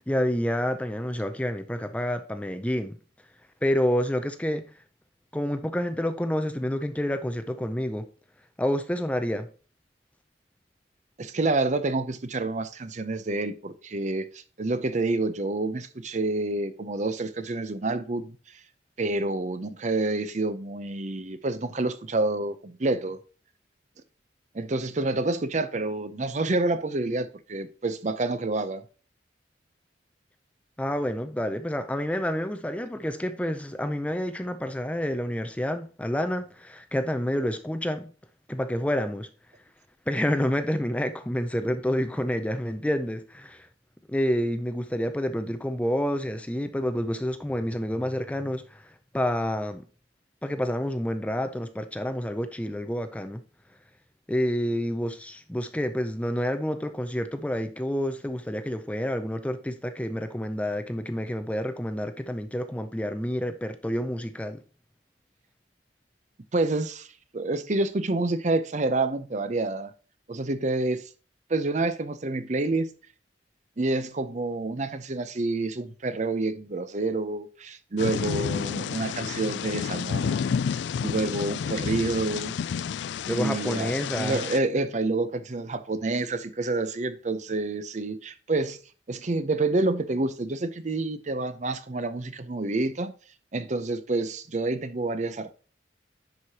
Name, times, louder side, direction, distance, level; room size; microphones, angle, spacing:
voice 1, 0.1-3.0 3.6-4.6 5.3-8.1 8.6-9.5 30.8-38.1 38.5-39.3 40.1-43.7 44.1-49.8 50.4-53.4 54.3-64.6 83.3-84.4, equal, 5° left, 0.5 m, -28 dB
voice 2, 11.2-18.4 19.0-23.2 24.5-28.8 66.5-67.1 67.3-69.9 70.3-71.0 71.5-72.9 73.8-80.6 81.0-82.5 83.3-83.9 84.2-88.8 89.1-93.1 93.5-95.5, right 2 dB, 40° right, 0.6 m, -28 dB
Thunder / Rain, 78.0-84.6, left 7 dB, 75° left, 0.3 m, -30 dB
10.5 x 4.8 x 2.8 m
head